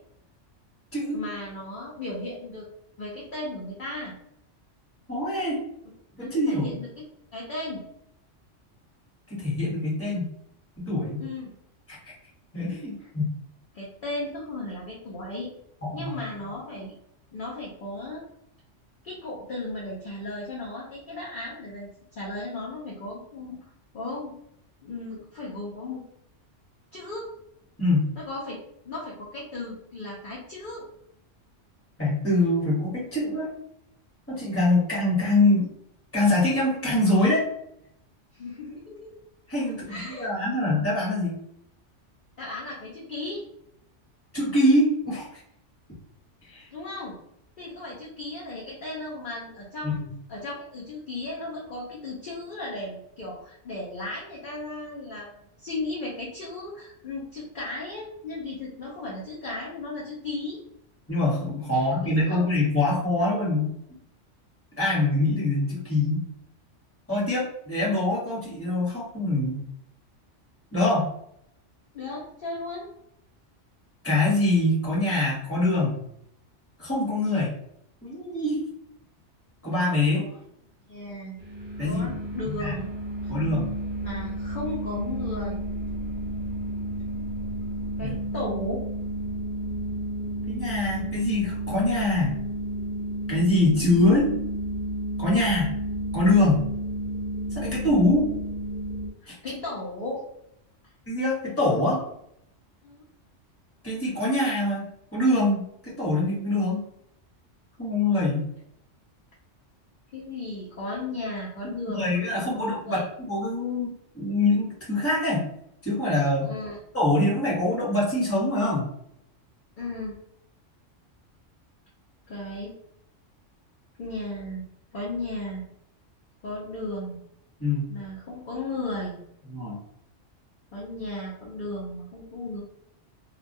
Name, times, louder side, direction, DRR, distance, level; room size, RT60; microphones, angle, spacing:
voice 1, 1.1-2.7 3.0-4.1 6.2-6.9 7.3-7.8 11.2-11.5 13.7-15.5 15.9-16.9 17.3-18.2 19.0-23.6 23.9-24.4 24.8-26.0 26.9-27.3 28.2-28.6 28.8-30.8 38.3-39.1 39.7-40.3 42.4-43.4 46.7-47.2 47.6-50.0 50.3-55.3 55.6-60.6 61.7-62.5 71.9-72.9 80.1-80.4 80.9-81.4 81.8-82.9 83.2-83.3 83.9-85.7 88.0-88.8 99.2-100.2 102.8-103.0 110.1-112.2 112.5-113.1 116.4-116.8 119.8-120.2 122.3-122.7 124.0-124.6 124.9-125.6 126.4-127.2 127.9-129.2 130.7-132.6, left 2 dB, 55° left, -5 dB, 0.6 m, -35 dB
voice 2, 5.1-5.6 6.2-6.8 9.3-10.3 10.8-11.2 12.5-13.3 15.8-16.1 27.8-28.1 32.0-33.5 34.3-35.7 36.1-37.5 39.5-41.3 44.3-45.3 46.5-46.6 49.8-49.9 61.1-63.7 64.8-66.2 67.1-69.6 70.7-71.1 74.0-76.0 76.8-77.5 78.0-78.6 79.6-80.3 81.8-82.1 82.4-82.7 83.3-83.7 88.0-88.1 90.5-92.3 93.3-94.4 95.2-95.7 96.1-96.6 97.5-98.3 99.3-99.4 101.1-102.0 103.8-104.9 105.1-106.8 107.8-108.5 111.9-113.9 114.1-115.5 115.8-116.5 116.9-118.9 127.6-127.8 129.5-129.8, left 2 dB, 15° left, -7 dB, 0.9 m, -24 dB
sound 1, 81.4-99.1, right 1 dB, 60° right, 0.6 m, -32 dB
2.2 x 2.1 x 2.6 m, 0.74 s
omnidirectional pair, 1.3 m